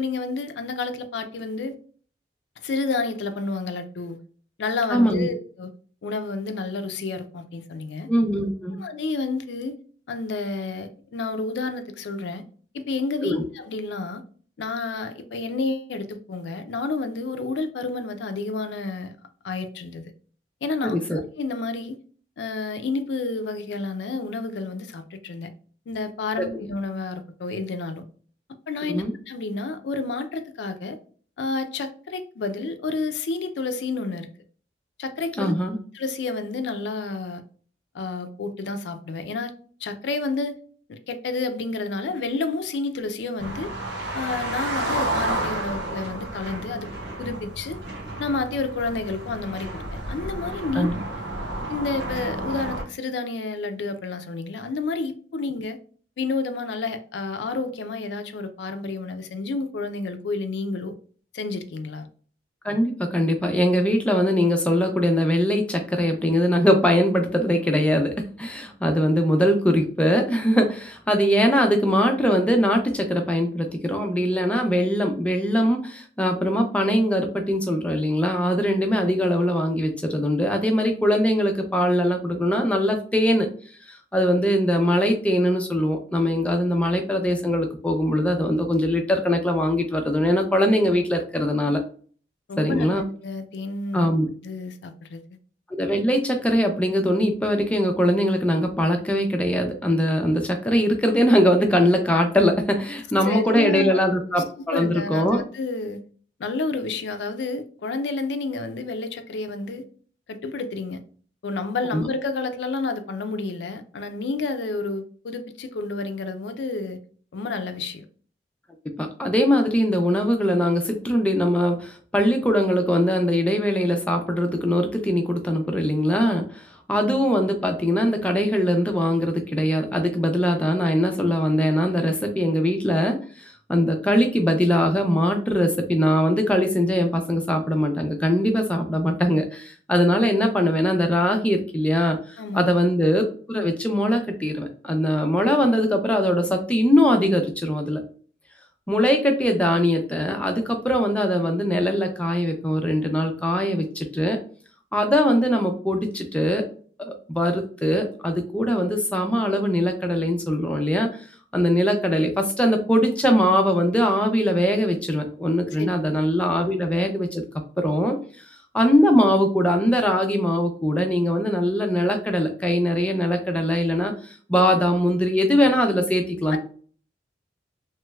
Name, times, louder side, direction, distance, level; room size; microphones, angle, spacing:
voice 1, 0.0-1.8 2.6-4.2 4.6-5.7 6.0-8.1 8.8-9.8 10.1-12.4 12.7-14.2 14.6-19.1 19.4-20.1 20.6-22.0 22.4-25.5 25.9-28.0 28.7-31.0 31.4-34.3 35.0-35.5 35.9-37.4 37.9-39.5 39.8-40.6 40.9-43.7 44.1-46.9 47.2-47.8 48.2-50.9 51.7-55.8 56.2-61.0 61.3-62.1 92.5-94.1 94.4-95.2 103.2-104.1 104.7-106.0 106.4-109.8 110.3-111.0 111.4-117.0 117.3-118.0 142.4-142.7 165.8-165.9 176.5-176.6, left 3 dB, 75° left, 0.4 m, -30 dB
voice 2, 4.9-5.3 8.1-8.8 13.2-13.5 20.8-21.2 26.5-26.6 28.9-29.1 35.4-35.8 50.7-51.0 62.6-83.5 83.9-91.8 92.6-93.0 93.9-94.3 95.8-105.4 111.9-112.1 119.0-143.2 143.5-148.0 148.9-154.4 154.9-156.7 157.0-161.1 161.5-167.4 167.8-168.2 168.7-176.6, equal, 5° left, 0.4 m, -21 dB
sound 1, 43.4-52.8, right 1 dB, 90° right, 1.1 m, -31 dB
3.2 x 3.0 x 2.3 m
head